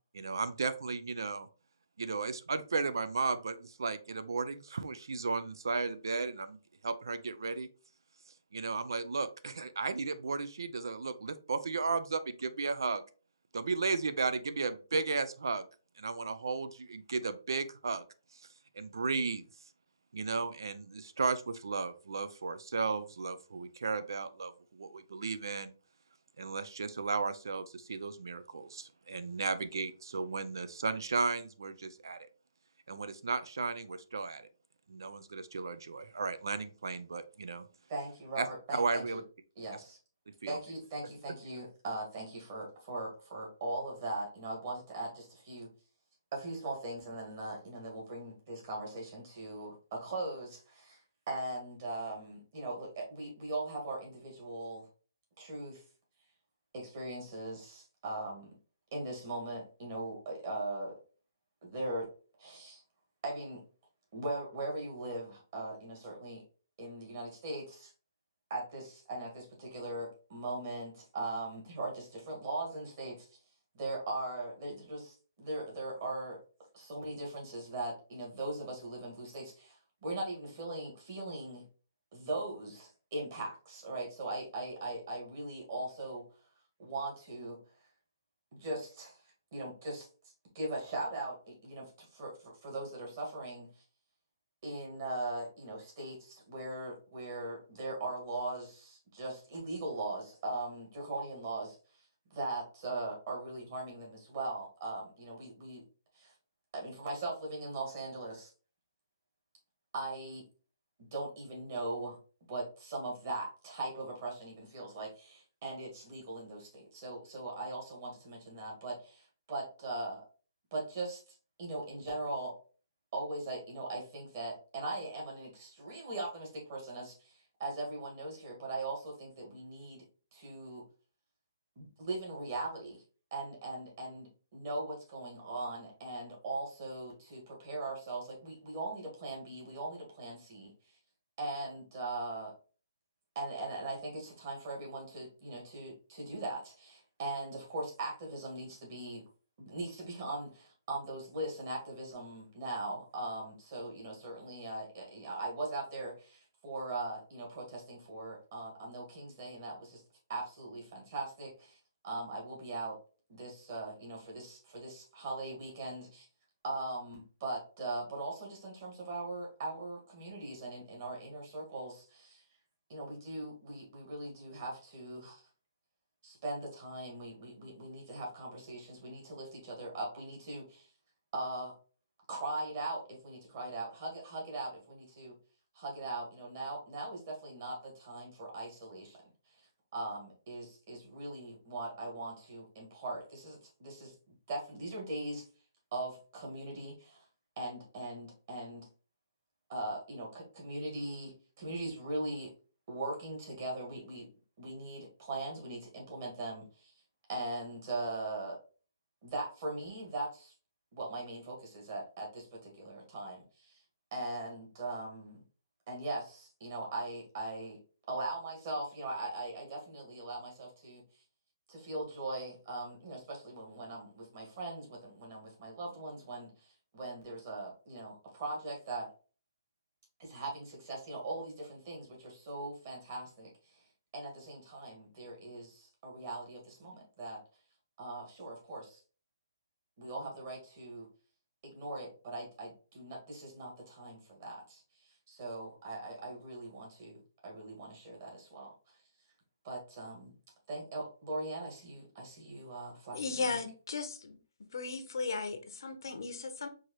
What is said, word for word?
You know, I'm definitely, you know, you know, it's unfair to my mom, but it's like in the mornings when she's on the side of the bed and I'm helping her get ready, you know, I'm like, look, I need it more than she does. Look, lift both of your arms up and give me a hug. Don't be lazy about it. Give me a big ass hug. And I want to hold you and get a big hug and breathe, you know, and it starts with love, love for ourselves, love for who we care about, love for what we believe in. And let's just allow ourselves to see those miracles and navigate. So when the sun shines, we're just at it. And when it's not shining, we're still at it. No one's going to steal our joy. All right, landing plane, but, you know. Thank you, Robert. That's how thank, I really, yes. really feel. Thank you, thank you, thank you. Uh, thank you for, for, for all of that. You know, I wanted to add just a few a few small things, and then, uh, you know, then we'll bring this conversation to a close. And, um, you know, we, we all have our individual truth experiences um, in this moment. You know, uh, there, I mean, where, wherever you live, uh, you know, certainly in the United States, at this and at this particular moment, um, there are just different laws in states. There are there's just there there are so many differences that, you know, those of us who live in blue states, we're not even feeling feeling those impacts. All right, so I I I, I really also want to just, you know, just give a shout out, you know, for for, for those that are suffering in uh, you know, states where where there are laws, just illegal laws, um, draconian laws that uh, are really harming them as well. Um, you know, we we, I mean, for myself living in Los Angeles, I don't even know what some of that type of oppression even feels like, and it's legal in those states. So so I also wanted to mention that, but but uh, but just, you know, in general. Always, I you know I think that, and I am an extremely optimistic person, as as everyone knows here. But I also think that we need to live in reality and and and know what's going on, and also to prepare ourselves. Like we we all need a plan B. We all need a plan C, and uh, and and and I think it's a time for everyone to you know to to do that. And of course, activism needs to be needs to be on. on those lists, and activism now. Um, so, you know, certainly uh, I was out there for, uh, you know, protesting for uh, on No King's Day, and that was just absolutely fantastic. Um, I will be out this, uh, you know, for this for this holiday weekend. Um, but uh, but also just in terms of our our communities and in, in our inner circles, you know, we do we, we really do have to spend the time. We, we we we need to have conversations. We need to lift each other up. We need to uh, cry it out if we need to cry it out. Hug it, hug it out if we need to hug it out. You know, now now is definitely not the time for isolation. Um, is is really what I want to impart. This is this is definitely these are days of community, and and and uh, you know, co- community communities really working together. We we. We need plans. We need to implement them, and uh, that for me, that's what my main focus is at at this particular time. And um, and yes, you know, I I allow myself, you know, I I I definitely allow myself to to feel joy. Um, you know, especially when, when I'm with my friends, when when I'm with my loved ones, when when there's a you know a project that is having success. You know, all these different things which are so fantastic. And at the same time, there is a reality of this moment that, uh, sure, of course, we all have the right to ignore it, but I, I do not. This is not the time for that. So I, I, I really want to. I really want to share that as well. But um, thank oh, Lorianne, I see you. I see you uh, flashing. Yeah, just briefly. I something you said some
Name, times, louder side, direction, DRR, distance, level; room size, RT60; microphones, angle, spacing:
voice 1, 0.1-1.5 2.0-6.6 6.8-7.7 8.5-13.0 13.5-15.6 16.0-18.0 18.3-18.4 18.7-19.5 20.1-25.7 26.4-32.2 32.9-34.5 34.9-37.7 38.4-38.5 38.7-39.2 40.4-40.6, right 4 dB, 90° right, 13 dB, 0.5 m, -34 dB
voice 2, 37.9-39.2 39.6-40.0 40.5-45.7 46.3-51.0 51.3-54.8 55.4-55.8 56.7-58.5 58.9-61.0 61.6-62.1 62.4-62.8 63.2-63.6 64.1-66.4 66.8-67.9 68.5-73.3 73.7-76.4 76.7-79.7 80.0-81.6 82.1-86.2 86.8-87.6 88.5-89.2 89.5-90.1 90.5-93.7 94.6-101.8 102.3-105.8 106.1-106.3 106.7-108.5 109.9-110.4 111.0-112.2 112.5-120.2 120.7-121.2 121.6-122.5 123.1-130.0 130.3-130.8 131.7-133.0 133.3-140.7 141.4-142.5 143.3-149.2 149.6-160.0 160.3-161.8 162.0-163.0 163.3-166.3 166.6-172.4 172.9-175.4 176.2-180.9 181.3-181.7 182.3-185.3 185.7-189.2 189.9-194.1 194.5-195.4 195.9-197.2 197.6-198.9 199.7-202.5 202.9-204.3 204.6-206.9 207.3-208.6 209.2-210.5 210.9-213.8 214.1-215.4 215.9-217.8 218.1-221.0 221.7-229.1 230.2-233.8 234.1-237.4 238.0-239.0 240.0-241.1 241.6-248.7 249.6-250.3 250.7-253.6, right 2 dB, 40° right, -1 dB, 1.8 m, -40 dB
voice 3, 253.1-254.3 254.7-256.7, left 4 dB, 70° left, 8 dB, 0.9 m, -36 dB
4.6 x 3.0 x 3.0 m, 0.37 s
hypercardioid pair, 165°, 2 cm